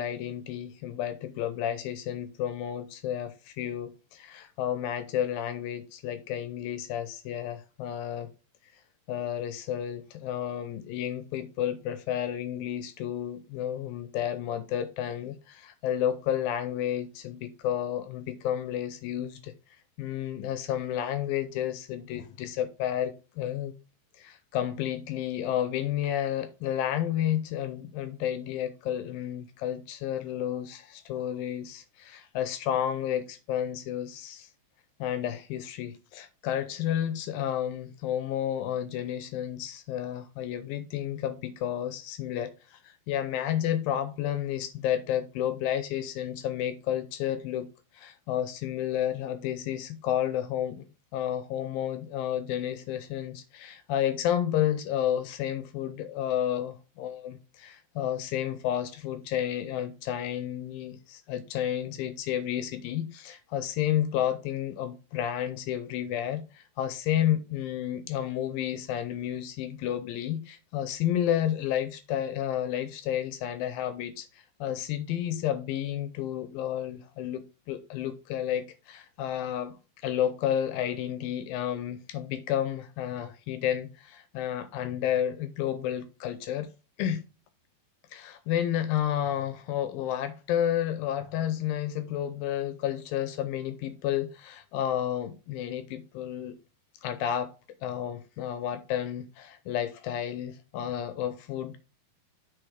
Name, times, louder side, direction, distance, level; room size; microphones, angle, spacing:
voice 1, 0.0-8.3 9.1-19.5 20.0-23.7 24.2-34.5 35.0-47.7 47.9-50.9 51.1-86.7 87.0-87.2 88.1-96.6 97.0-97.5 97.8-101.8, left 10 dB, 80° left, 2.3 m, -31 dB
7.9 x 4.2 x 4.9 m
omnidirectional pair, 4.6 m